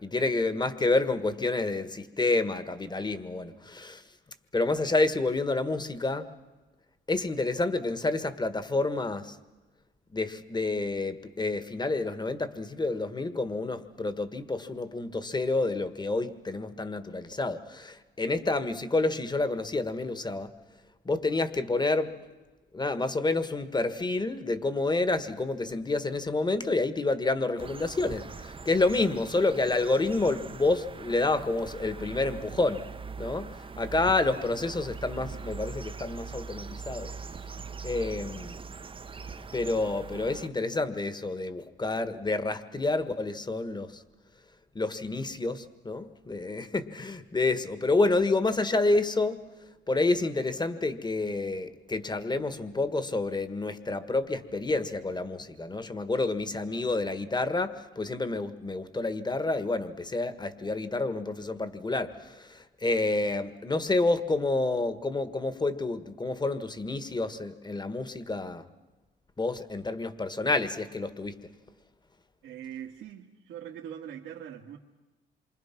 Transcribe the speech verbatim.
Y tiene que, más que ver con cuestiones del sistema, de capitalismo, bueno. Pero más allá de eso y volviendo a la música, es interesante pensar esas plataformas de, de eh, finales de los noventa, principios del dos mil, como unos prototipos uno punto cero de lo que hoy tenemos tan naturalizado. En esta Musicology, yo la conocía, también la usaba, vos tenías que poner nada, más o menos un perfil de cómo eras y cómo te sentías en ese momento, y ahí te iba tirando recomendaciones. Que es lo mismo, solo que al algoritmo vos le dabas como el primer empujón, ¿no? Acá los procesos están más, me parece que están más automatizados. Eh, pero, pero es interesante eso de buscar, de rastrear cuáles son los, los inicios, ¿no? de, de eso. Pero bueno, digo, más allá de eso, por ahí es interesante que, que charlemos un poco sobre nuestra propia experiencia con la música, ¿no? Yo me acuerdo que me hice amigo de la guitarra, pues siempre me, me gustó la guitarra, y bueno, empecé a estudiar guitarra con un profesor particular. Eh, no sé vos cómo, cómo, cómo, fue tu, cómo fueron tus inicios en, en la música, vos en términos personales, si es que los tuviste. Eh, sí, yo arranqué tocando la guitarra a los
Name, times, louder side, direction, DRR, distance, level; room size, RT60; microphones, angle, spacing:
voice 1, 0.0-4.0 4.5-6.3 7.1-9.4 10.1-20.5 21.0-22.2 22.7-32.8 33.2-37.1 37.8-38.6 39.5-44.0 44.7-49.4 49.9-68.7 69.4-71.4, left 2 dB, 20° left, 11 dB, 1.7 m, -29 dB
sound 1, 27.6-40.5, right 5 dB, 25° right, 0.9 m, -42 dB
voice 2, 72.4-74.8, right 9 dB, 80° right, -1 dB, 2.0 m, -42 dB
27.5 x 25.0 x 6.0 m, 1.2 s
cardioid pair, 90°, 20 cm